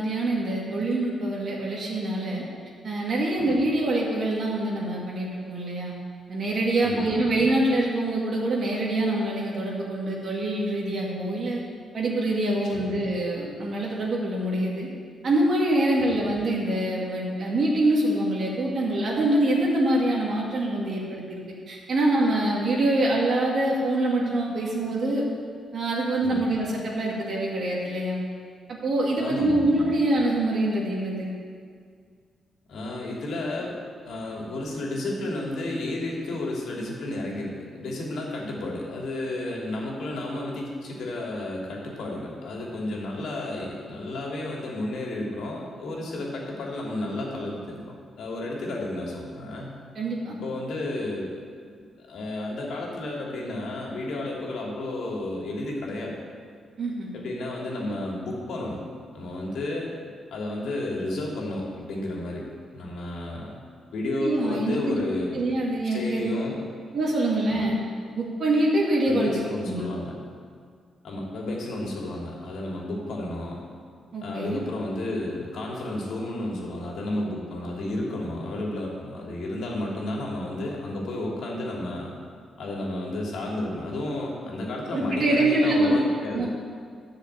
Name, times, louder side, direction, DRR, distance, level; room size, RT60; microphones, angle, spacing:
voice 1, 0.0-2.4 2.8-5.9 6.3-11.6 11.9-14.9 15.2-21.4 21.7-25.2 25.7-28.2 28.7-31.3 50.0-50.4 56.8-57.1 64.2-65.0 65.3-66.3 66.9-67.8 68.1-69.4 69.7-69.8 74.1-74.6 84.9-86.0 86.3-86.5, right 1 dB, 50° right, -4 dB, 2.1 m, -25 dB
voice 2, 6.8-7.2 12.7-12.9 26.2-26.4 29.2-29.9 32.7-33.8 34.0-49.8 50.4-51.3 52.1-56.2 57.1-58.8 59.1-59.9 60.3-62.4 62.7-63.5 63.9-65.4 65.8-66.6 67.5-67.7 69.1-70.2 71.0-73.6 74.2-82.1 82.6-86.5, left 1 dB, 75° left, -2 dB, 2.7 m, -32 dB
12.0 x 6.5 x 8.0 m, 2.1 s
wide cardioid pair, 155°, 0 cm